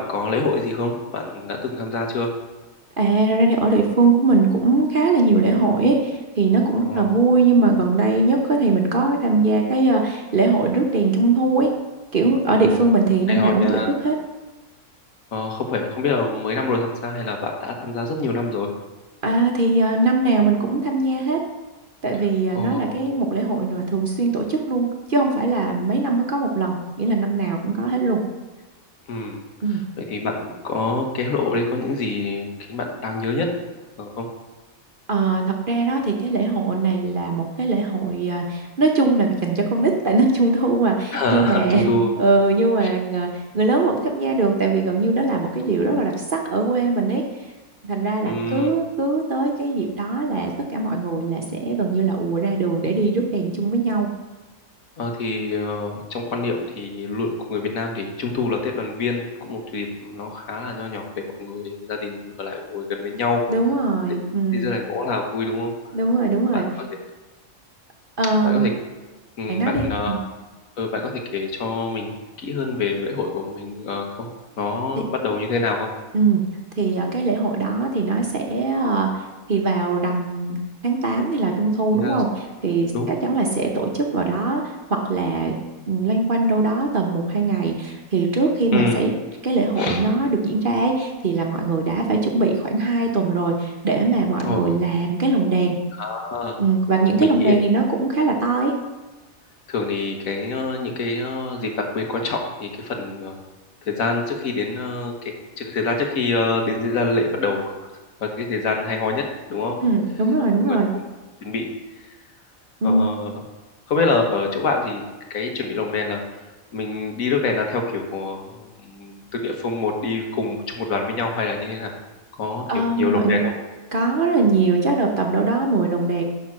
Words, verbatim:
Có lễ hội gì không? Bạn đã từng tham gia chưa? À, thật ra thì ở địa phương của mình cũng khá là nhiều lễ hội ấy, thì nó cũng rất là Ồ, vui, nhưng mà gần đây nhất á thì mình có tham gia cái, ơ, lễ hội rước đèn Trung thu ấy, kiểu, ở địa phương mình thì lễ năm nào hội, cũng tổ chức à, hết. ờ, không phải không biết là mới năm rồi tham gia hay là bạn đã tham gia rất nhiều năm rồi? À, thì, ờ, năm nào mình cũng tham gia hết, tại vì, ờ, nó là Ồ, cái một lễ hội mà thường xuyên tổ chức luôn, chứ hông phải là mấy năm mới có một lần, nghĩa là năm nào cũng có hết luôn. ừm. Ừm. Vậy thì bạn có cái lễ hội đấy có những gì khiến bạn đáng nhớ nhất, ờ, không? Ờ, thật ra đó thì cái lễ hội này là một cái lễ hội, à, nói chung là dành cho con nít tại nó Trung thu mà, nhưng mà Trung thu. ừ, nhưng mà, ờ, người lớn vẫn tham gia được tại vì gần như đó là một cái điều rất là đặc sắc ở quê mình ấy. Thành ra là Ừm, cứ cứ tới cái dịp đó là tất cả mọi người là sẽ gần như là ùa ra đường để đi rước đèn chung với nhau. ờ, thì, ờ, trong quan niệm thì luôn của người Việt Nam thì Trung thu là Tết đoàn viên, cũng một dịp nó khá là nho nhỏ để mọi người gia đình ở lại ngồi gần với nhau, Đúng rồi, thì thì rất ừm, là có là vui, đúng không? đúng rồi, đúng rồi. Bạn có thể bạn có Ờm, thể bạn ừm, nói bạn, đi. ờ, ừ, bạn có thể kể cho mình kỹ hơn về lễ hội của mình, ờ, không? Nó Thì bắt đầu như thế nào không? ừm, thì, ờ, cái lễ hội đó thì nó sẽ, ờ, thì vào rằm tháng tám thì là Trung thu, đúng hông? Thì chắc chắn Đúng, là sẽ tổ chức vào đó, hoặc là, ừm, loanh quanh đâu đó tầm một hai ngày. Thì trước khi mà ừm, xảy cái lễ hội nó được diễn ra ấy, thì là mọi người đã phải chuẩn bị khoảng hai tuần rồi để mà mọi ồ, người làm cái lồng đèn. à, Ừm, và những cái mình lồng đèn thì nghĩ nó cũng khá là to ấy. thường thì cái, ơ, những cái, ơ, dịp đặc biệt quan trọng thì cái phần, ờ, thời gian trước khi đến, ơ, cái trước thời gian trước khi, ơ, đến diễn ra lễ bắt đầu là cái thời gian hay ho nhất, đúng không? Ừm, đúng rồi, đúng Mọi người rồi. cùng chuẩn bị. Ờ, Ừm. không biết là ở chỗ bạn thì cái chuẩn bị lồng đèn là mình đi rước đèn là theo kiểu của, ừm, từng địa phương một đi cùng chung một đoàn với nhau hay là như thế nào? Có, kiểu, Ờ, nhiều lồng mọi đèn không? có rất là nhiều, chắc là tầm đâu đó mười lồng đèn.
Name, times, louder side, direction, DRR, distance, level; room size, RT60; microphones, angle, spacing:
voice 1, 0.0-2.3 6.7-7.0 12.6-12.8 13.3-13.9 15.3-18.7 22.1-22.3 22.5-23.1 29.1-33.5 34.0-34.3 41.1-42.1 42.8-42.9 45.6-45.7 48.2-48.7 55.0-63.4 64.1-64.2 64.5-65.7 66.5-66.9 68.4-68.7 69.4-70.2 70.8-74.3 74.6-75.9 81.9-82.2 82.9-83.1 88.7-89.0 89.8-90.1 94.4-94.7 96.0-96.6 97.2-97.5 99.7-103.4 103.8-107.7 108.2-110.1 110.6-111.0 111.4-111.7 111.9-112.2 112.8-113.4 113.9-115.0 115.3-116.4 116.7-122.0 122.4-123.5, left 3 dB, 75° left, 3 dB, 1.5 m, -26 dB
voice 2, 3.0-5.9 6.4-11.7 12.1-13.8 14.0-14.1 19.2-21.4 22.0-28.2 29.6-29.8 35.1-43.3 43.5-47.2 47.9-54.1 63.5-64.6 65.9-66.7 68.2-68.7 69.5-70.2 76.1-76.4 76.8-79.1 79.5-80.6 80.8-82.3 82.6-84.6 84.9-85.5 85.9-89.1 89.4-95.7 96.6-98.7 109.8-110.9 112.8-113.0 122.7-123.4 123.9-126.2, right 3 dB, 45° right, 1 dB, 0.8 m, -20 dB
10.5 x 3.6 x 5.9 m, 1.2 s
omnidirectional pair, 1.5 m